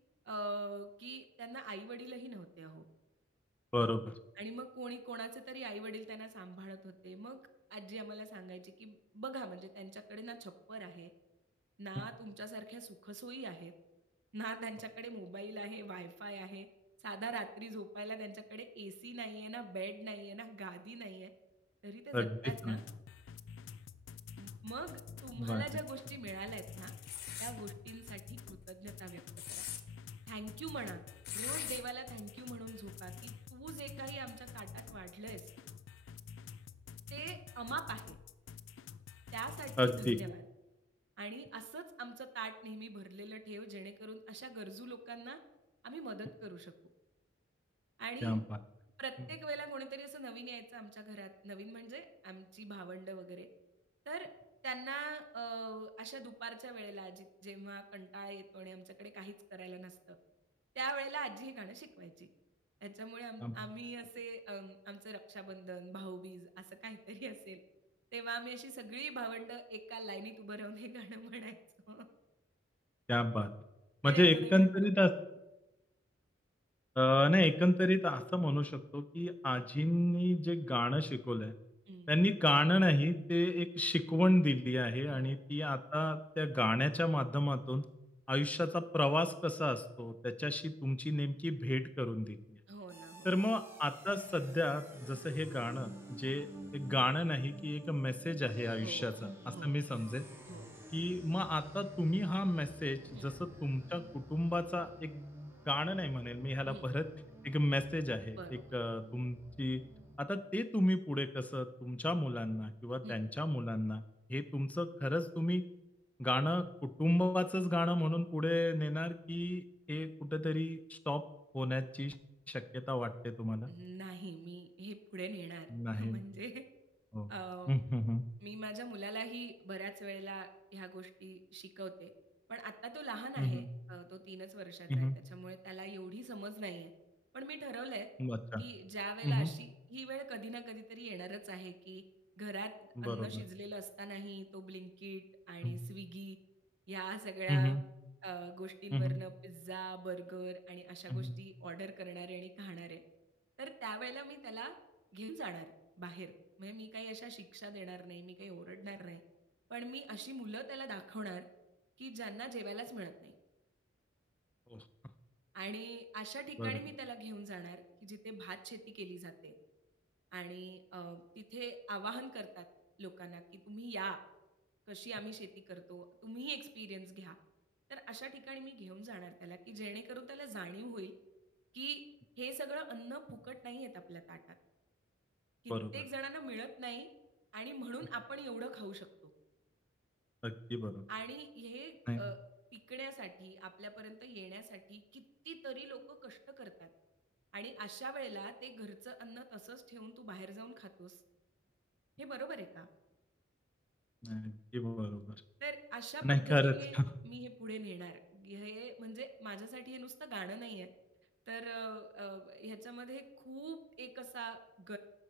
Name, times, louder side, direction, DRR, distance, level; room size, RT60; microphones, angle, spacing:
voice 1, 0.3-2.9 4.4-7.4 7.7-11.1 11.8-13.7 14.3-16.7 17.0-21.3 21.8-22.8 24.4-26.9 27.4-29.2 29.5-29.6 30.3-31.0 31.3-35.5 37.1-38.2 39.3-40.4 41.2-45.4 45.8-46.7 48.0-48.4 49.0-53.5 54.1-54.3 54.6-60.2 60.7-62.3 62.8-67.6 68.1-71.6 71.9-72.1 74.0-74.7 81.9-82.1 85.1-85.3 92.7-93.4 95.1-95.2 96.4-96.5 98.8-99.2 99.4-99.7 100.5-100.7 103.1-103.3 106.6-106.8 108.4-108.8 113.0-113.2 123.7-126.6 127.3-127.7 128.4-132.1 132.5-136.9 137.3-138.1 138.6-142.0 142.4-142.7 143.0-146.4 146.9-147.8 148.2-153.0 153.6-154.7 155.1-156.3 156.6-159.2 159.7-161.4 162.0-163.3 165.5-169.5 170.3-172.7 173.0-174.2 174.9-177.3 177.9-181.1 181.7-182.0 182.4-184.4 185.6-187.1 187.5-189.3 191.1-192.4 192.7-196.9 197.5-201.2 202.2-202.9 205.6-207.0 207.2-210.9 211.5-215.0, right 3 dB, 65° right, 10 dB, 0.7 m, -44 dB
voice 2, 3.7-4.1 22.1-22.8 25.4-25.6 39.8-40.2 48.2-48.6 63.4-63.5 73.1-73.5 74.0-75.1 77.0-81.5 82.1-87.9 88.3-92.6 93.2-100.3 100.9-105.1 105.7-107.1 107.4-109.8 110.2-114.0 114.3-115.6 116.2-119.6 119.9-121.2 121.5-122.2 122.5-123.7 125.7-126.2 127.1-127.3 127.7-128.2 133.4-133.7 134.9-135.2 138.2-138.6 139.2-139.5 143.0-143.4 145.6-145.8 147.5-147.8 148.9-149.2 151.1-151.3 164.7-164.8 166.6-166.7 185.7-186.0 190.4-191.0 192.1-192.2 204.2-205.4 206.2-207.1, left 1 dB, 10° left, 10 dB, 0.4 m, -32 dB
sound 1, 22.5-40.3, left 7 dB, 80° left, 0.4 m, -50 dB
sound 2, 27.0-27.5 29.2-29.8 31.2-31.8, left 11 dB, 50° left, 0.7 m, -41 dB
sound 3, 92.9-110.2, right 1 dB, 15° right, 1.0 m, -51 dB
7.8 x 4.8 x 6.7 m, 0.98 s
head